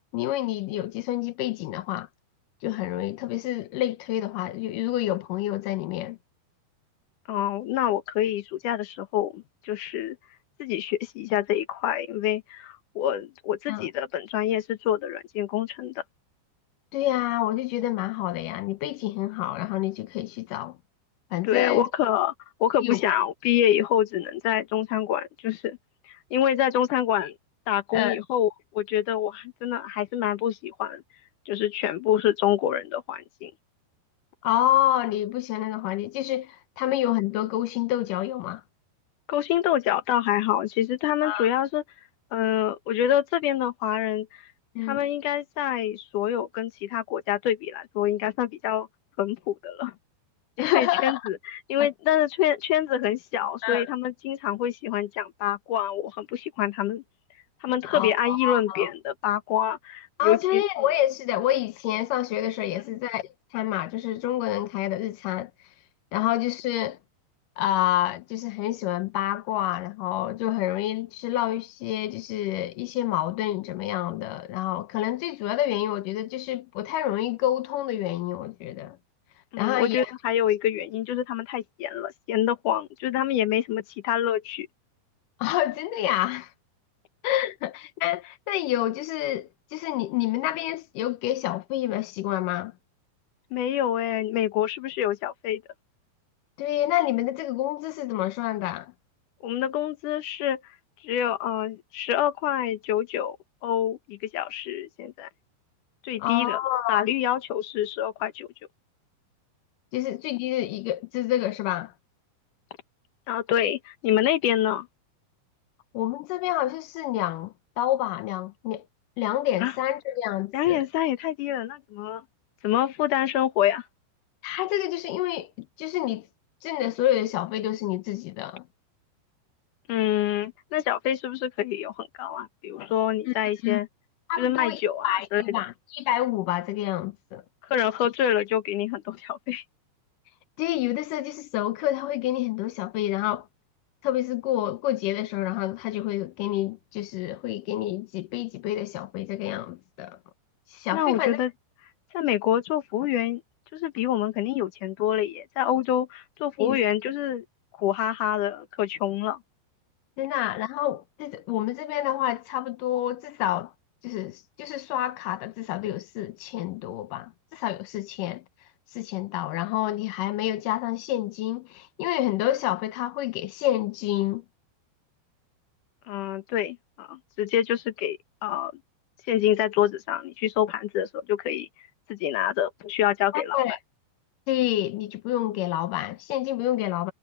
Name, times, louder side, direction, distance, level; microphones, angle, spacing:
voice 1, 0.0-2.1 2.6-6.2 13.7-13.9 16.9-20.8 21.3-21.9 22.8-23.0 27.9-28.2 34.4-38.6 41.2-41.5 44.8-45.0 50.6-51.2 51.8-51.9 53.6-53.9 57.9-58.9 60.2-65.5 66.1-67.0 67.6-79.0 79.6-80.1 85.4-86.5 87.2-92.7 96.6-98.9 106.2-107.0 109.9-111.9 115.9-118.9 119.2-120.8 124.4-126.3 126.6-128.7 133.3-133.4 133.6-133.8 134.3-137.4 140.6-143.5 144.0-150.2 150.7-151.4 156.6-156.8 160.2-163.7 164.0-168.4 169.0-174.4 183.3-183.8 184.5-187.1, left 14 dB, 85° left, 1.9 m, -28 dB
voice 2, 7.3-10.2 10.6-16.0 21.4-22.3 22.6-25.8 26.3-27.3 27.7-28.5 28.7-31.0 31.5-33.5 39.3-41.8 42.3-44.3 44.9-48.9 49.2-49.9 50.6-57.0 57.6-60.6 79.5-84.7 93.5-95.6 99.4-100.6 101.0-103.4 103.6-105.3 106.0-106.6 106.9-108.5 113.3-114.9 119.6-119.7 120.5-122.2 122.6-123.8 129.9-133.9 134.4-135.5 137.7-139.6 150.9-151.5 152.1-153.4 153.7-157.4 157.8-159.4 176.1-178.7 179.3-181.7 182.1-183.6, left 11 dB, 65° left, 2.2 m, -26 dB
omnidirectional pair, 5.1 m